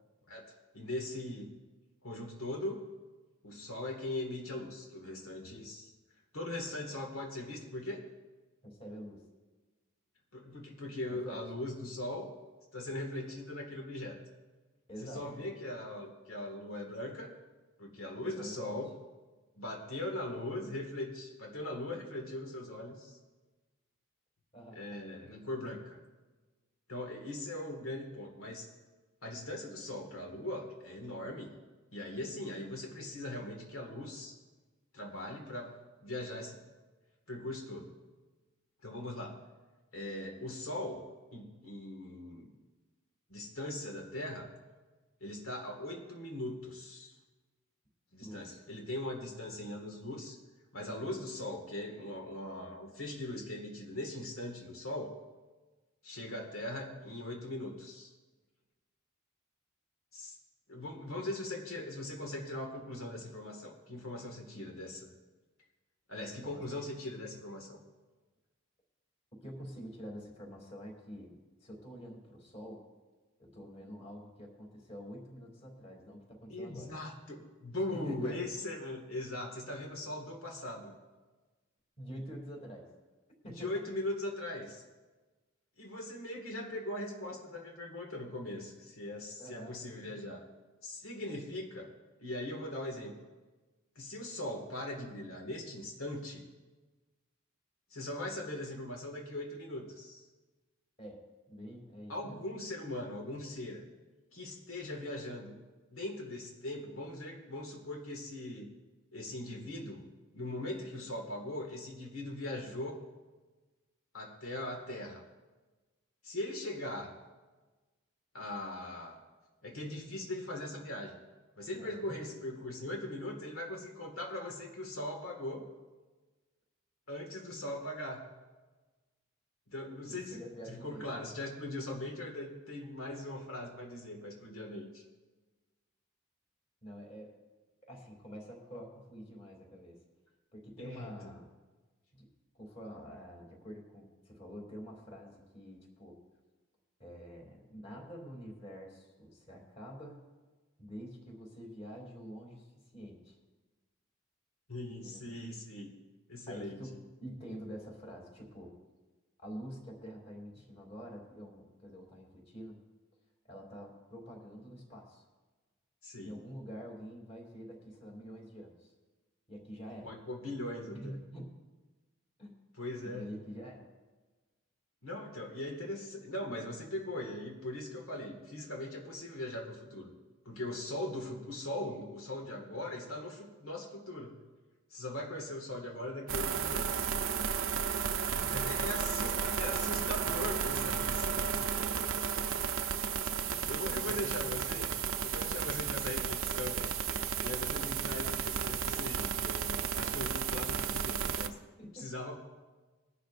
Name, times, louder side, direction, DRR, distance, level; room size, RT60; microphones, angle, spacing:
voice 1, 0.3-1.5 2.0-2.8 3.4-5.9 6.3-8.0 10.3-12.3 12.7-14.2 15.0-17.3 17.8-18.9 19.6-23.2 24.7-26.0 26.9-28.7 29.2-31.6 31.9-34.4 34.9-36.6 37.3-37.9 38.8-39.4 39.9-41.0 41.3-42.5 43.3-44.5 45.2-47.1 48.1-50.4 50.7-55.2 56.0-58.1 60.1-60.4 60.7-65.1 66.1-67.8 76.5-81.0 83.6-84.8 85.8-90.4 90.8-91.9 92.2-93.3 94.0-96.5 97.9-100.2 102.1-103.8 104.3-105.6 105.9-108.7 109.1-110.0 110.3-113.0 114.1-115.2 116.2-117.1 118.3-119.2 119.6-121.2 121.6-125.7 127.1-128.3 129.7-130.4 130.7-135.0 140.8-141.4 154.7-155.9 156.3-156.8 166.0-166.4 170.0-171.2 172.8-173.4 175.0-180.1 180.5-184.4 184.9-187.1 188.5-191.7 193.5-194.9 195.2-196.8 197.4-201.6 201.9-202.4, left 1 dB, 85° left, 1 dB, 2.0 m, -40 dB
voice 2, 8.6-9.2 11.1-11.4 14.9-15.2 18.2-18.8 24.5-25.2 48.2-48.6 50.8-51.1 66.2-66.6 69.4-72.8 73.4-76.9 77.7-78.4 82.0-82.9 83.4-83.8 89.4-89.8 90.0-90.2 101.0-101.2 101.5-102.4 121.7-122.0 130.1-131.0 136.8-137.3 137.8-140.0 140.5-141.5 142.1-142.3 142.5-146.2 147.0-150.3 150.8-153.4 154.8-155.3 156.5-158.7 159.4-162.8 163.4-165.2 166.2-168.9 169.5-170.1 170.9-171.6 172.4-172.5 173.0-173.8 188.4-189.0 193.8-194.3 201.8-202.1, equal, 30° left, 0 dB, 2.9 m, -47 dB
sound 1, 186.3-201.5, right 7 dB, 70° right, 0.6 m, -33 dB
21.0 x 11.5 x 2.6 m, 1.2 s
head